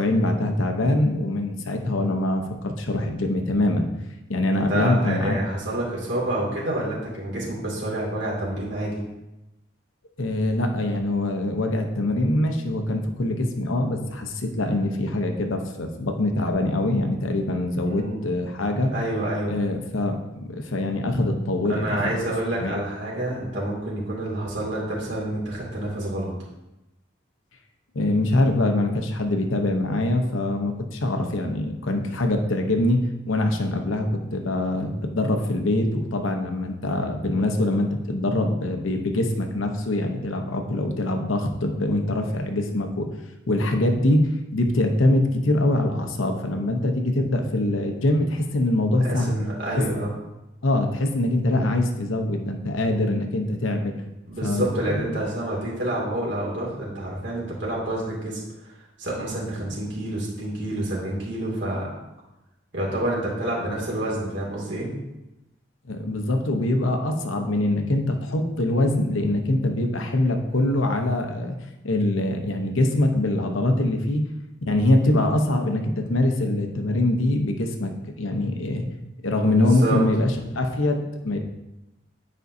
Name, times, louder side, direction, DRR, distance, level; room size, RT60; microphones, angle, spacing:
voice 1, 0.0-3.9 4.3-5.4 10.2-18.9 19.5-22.1 22.5-22.8 27.9-43.1 43.5-49.4 49.7-49.8 50.6-53.9 54.4-55.0 65.9-71.6 71.8-74.2 74.7-77.9 78.2-78.9 79.2-81.4, left 1 dB, 85° left, 4 dB, 0.8 m, -23 dB
voice 2, 4.5-9.0 17.9-18.2 18.9-19.6 21.7-26.3 49.0-50.2 54.3-61.9 62.7-64.9 79.6-80.0 80.3-80.4, right 1 dB, 65° right, -4 dB, 2.4 m, -28 dB
9.3 x 5.4 x 2.7 m, 0.97 s
head